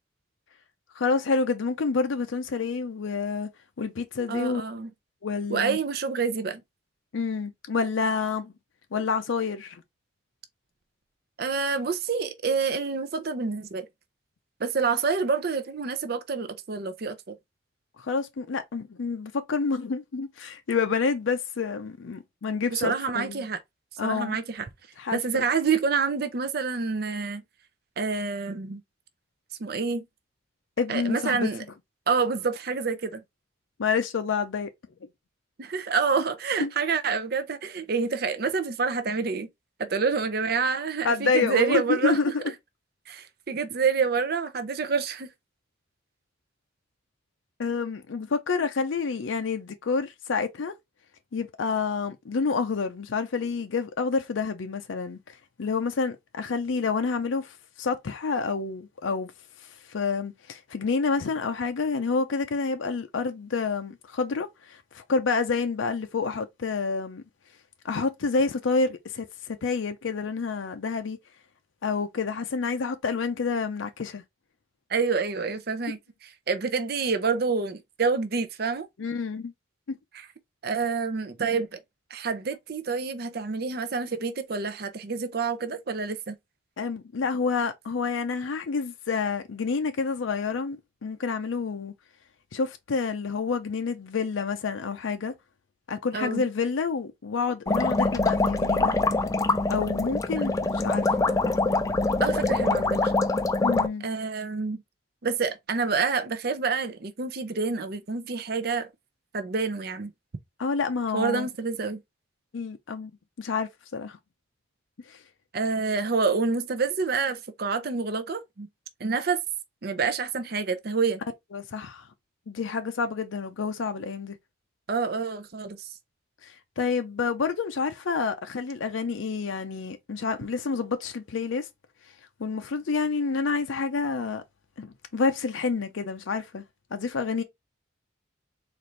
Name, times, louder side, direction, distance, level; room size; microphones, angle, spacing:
voice 1, 1.0-3.5 3.8-4.6 5.2-5.8 7.1-8.5 8.9-9.8 18.0-23.4 24.0-24.4 25.0-25.2 30.8-31.5 33.8-34.7 36.6-36.7 41.0-42.4 47.6-50.7 51.3-55.2 55.6-59.3 59.9-67.2 67.8-71.2 71.8-74.2 79.0-79.5 79.9-80.0 86.8-91.9 92.5-95.3 95.9-98.9 99.7-101.3 103.6-104.1 110.6-111.5 112.5-113.1 113.4-114.2 115.1-115.2 121.5-122.0 122.5-124.3 126.4-131.7 132.4-134.4 134.8-136.6 136.9-137.4, left 4 dB, 80° left, 0.5 m, -28 dB
voice 2, 4.3-4.9 5.5-6.6 11.4-13.9 14.6-17.4 22.7-23.6 24.0-24.7 25.1-27.4 28.0-28.8 29.6-30.0 30.9-31.6 32.1-33.2 35.6-39.5 39.8-42.3 43.1-45.3 74.9-78.9 80.1-80.3 80.6-81.8 82.1-86.3 96.1-96.4 100.3-100.5 102.2-103.1 104.0-104.8 105.2-108.9 109.3-110.1 111.1-112.0 115.5-118.7 119.0-119.4 119.8-121.2 124.9-125.9, right 5 dB, 50° right, 0.6 m, -27 dB
sound 1, 97.7-103.9, left 3 dB, 15° left, 0.3 m, -24 dB
4.1 x 2.5 x 3.1 m
head